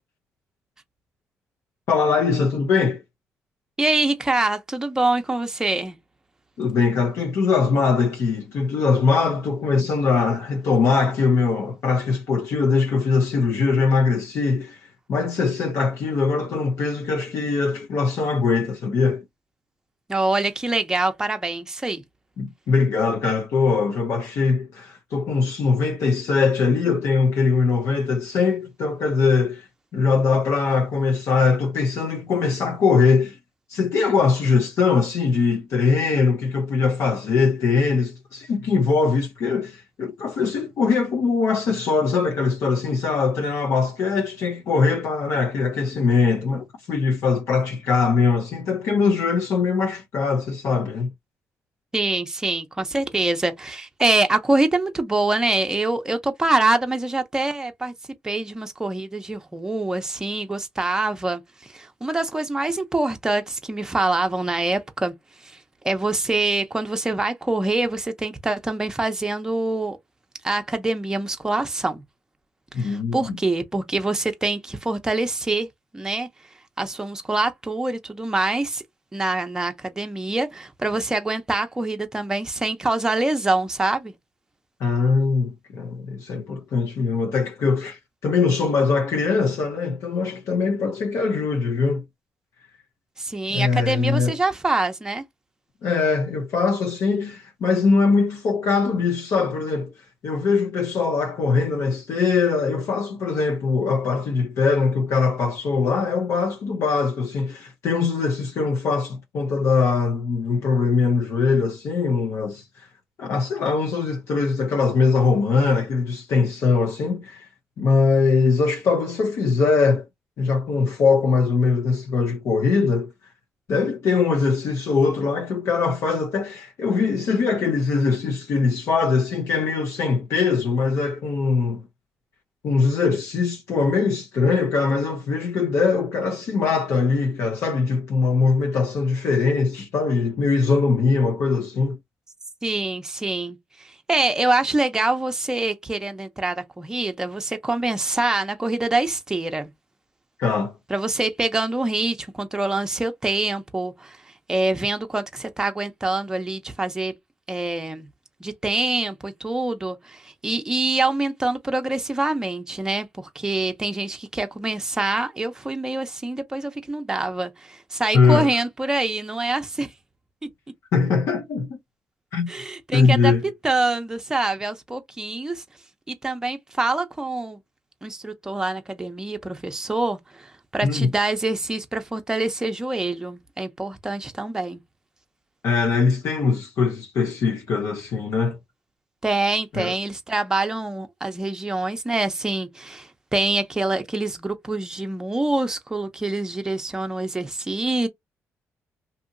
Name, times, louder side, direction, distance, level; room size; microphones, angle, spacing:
voice 1, 1.9-3.0 6.6-14.8 15.1-19.2 22.4-29.7 29.9-33.4 33.7-51.1 72.7-73.3 84.8-92.0 93.5-94.3 95.8-99.9 100.2-112.9 113.2-117.5 117.8-120.1 120.4-123.1 123.7-131.8 132.6-142.0 150.4-150.7 168.1-168.5 170.9-171.8 172.3-172.5 172.9-173.5 180.8-181.1 185.6-188.6 189.7-190.0, left 4 dB, 65° left, 0.6 m, -21 dB
voice 2, 3.8-6.0 20.1-22.0 51.9-57.9 58.2-65.1 65.4-65.6 65.8-70.0 70.4-72.0 72.7-75.7 75.9-76.3 76.8-78.8 79.1-84.1 93.2-95.2 142.6-149.7 150.9-154.2 154.5-157.1 157.5-158.1 158.4-169.9 172.5-173.3 173.6-175.6 176.1-177.6 178.0-184.8 189.2-198.1, right 2 dB, 10° right, 0.6 m, -25 dB
2.7 x 2.7 x 2.6 m
cardioid pair, 110°, 5 cm